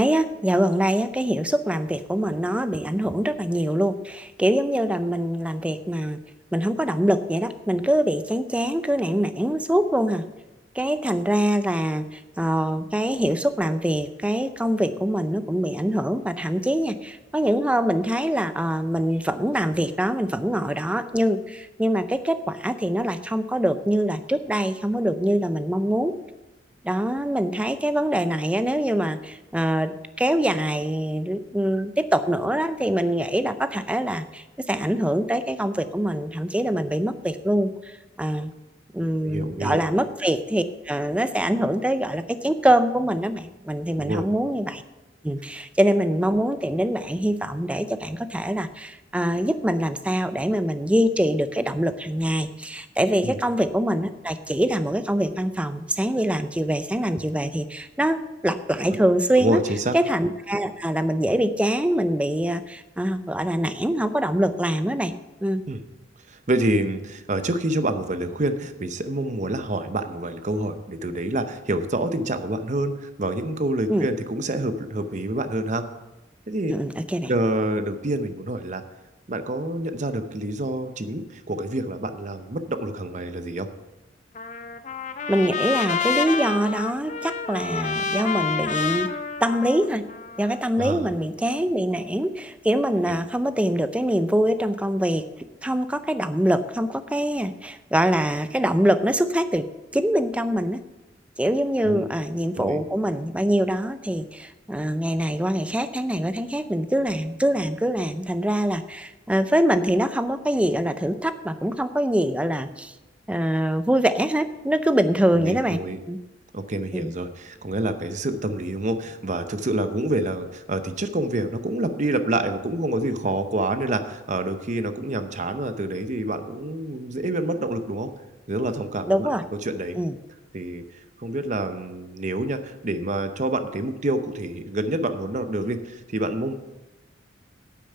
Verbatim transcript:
Thấy á, dạo gần đây á, cái hiệu suất làm việc của mình nó bị ảnh hưởng rất là nhiều luôn. Kiểu giống như là mình làm việc mà mình không có động lực vậy đó, mình cứ bị chán chán, cứ nản nản suốt luôn hà. Cái thành ra là, ờ, cái hiệu suất làm việc, cái công việc của mình nó cũng bị ảnh hưởng và thậm chí nha, có những hôm mình thấy là, ờ, mình vẫn làm việc đó, mình vẫn ngồi đó, nhưng nhưng mà cái kết quả thì nó lại không có được như là trước đây, không có được như là mình mong muốn. Đó, mình thấy cái vấn đề này á, nếu như mà, ờ, kéo dài, ừm, tiếp tục nữa đó thì mình nghĩ là có thể là nó sẽ ảnh hưởng tới cái công việc của mình, thậm chí là mình bị mất việc luôn. À, Mình hiểu, ừm, mình gọi hiểu, là, mất việc thì, ờ, nó sẽ ảnh hưởng tới, gọi là, cái chén cơm của mình đó bạn, mình thì mình mình hiểu. hông muốn như vậy. Ừm, cho nên mình mong muốn tìm đến bạn, hy vọng để cho bạn có thể là, ờ, giúp mình làm sao để mà mình duy trì được cái động lực hàng ngày. Tại vì cái Ừm, công việc của mình á là chỉ là một cái công việc văn phòng, sáng đi làm, chiều về, sáng làm, chiều về thì nó lặp lại thường xuyên đúng á, rồi, chính xác. cái thành ra là là mình dễ bị chán, mình bị, ờ, ờ, gọi là, nản, hổng có động lực làm á bạn. Ừm. Ừm. Vậy thì, ờ, trước khi cho bạn một vài lời khuyên, mình sẽ mong muốn là hỏi bạn một vài câu hỏi để từ đấy là hiểu rõ tình trạng của bạn hơn, và những câu lời Ừm, khuyên thì cũng sẽ hợp hợp ý với bạn hơn ha. Thế thì, ừm, ừm, ô kê bạn. ờ, đầu tiên mình muốn hỏi là bạn có nhận ra được cái lý do chính của cái việc là bạn làm mất động lực hàng ngày là gì không? Mình nghĩ là cái lý do đó chắc là do mình bị tâm lý thôi, do cái tâm lý của À, mình bị chán, bị nản, kiểu, mình, ừm, à, không có tìm được cái niềm vui ở trong công việc, không có cái động lực, không có cái, a, gọi là, cái động lực nó xuất phát từ chính bên trong mình á. Kiểu, giống như, ừm, à, nhiệm đồng ý. vụ của mình bao nhiêu đó thì, ờ, ngày này qua ngày khác, tháng này qua tháng khác mình cứ làm, cứ làm, cứ làm, thành ra là, ờ, với mình thì nó không có cái gì, gọi là, thử thách và cũng không có gì, gọi là, ờ, vui vẻ hết, nó cứ bình thường Đồng vậy đó ý, bạn. đồng ý. Ừm. OK, mình hiểu Ừm, rồi. Có nghĩa là cái sự tâm lý, đúng không? Và thực sự là cũng về là, ờ, tính chất công việc nó cũng lặp đi lặp lại và cũng không có gì khó quá nên là, ờ, đôi khi nó cũng nhàm chán và từ đấy thì bạn cũng dễ bị mất động lực, đúng không? Rất là thông cảm với đúng bạn rồi. cái câu chuyện đấy. Ừm. Thì không biết là, ừm, nếu nha, để mà cho bạn cái mục tiêu cụ thể gần nhất bạn muốn đạt được đi, thì bạn mong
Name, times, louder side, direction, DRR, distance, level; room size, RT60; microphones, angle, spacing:
voice 1, 0.0-6.2 6.5-10.2 10.7-26.1 26.8-37.9 38.2-38.5 38.9-44.8 45.2-59.6 59.9-65.1 65.4-65.6 73.9-74.1 76.7-77.3 85.3-89.1 89.4-90.0 90.4-95.3 95.6-99.7 99.9-100.8 101.4-112.9 113.3-115.8 116.1-116.2 116.9-117.1 129.0-129.4 130.0-130.2, right 1 dB, 5° right, 11 dB, 0.5 m, -24 dB
voice 2, 39.2-39.8 44.0-44.3 53.2-53.4 59.4-60.0 65.7-65.8 66.3-75.8 76.5-76.7 77.3-78.8 79.3-83.7 90.8-91.1 93.1-93.2 101.8-102.1 102.5-102.8 115.4-116.0 116.5-128.1 128.5-129.3 129.6-130.0 130.5-130.8 131.2-136.5, right 1 dB, 40° right, 9 dB, 0.7 m, -27 dB
Trumpet, 84.4-90.6, left 6 dB, 40° left, 0.6 m, -28 dB
9.1 x 8.6 x 5.5 m, 1.1 s
head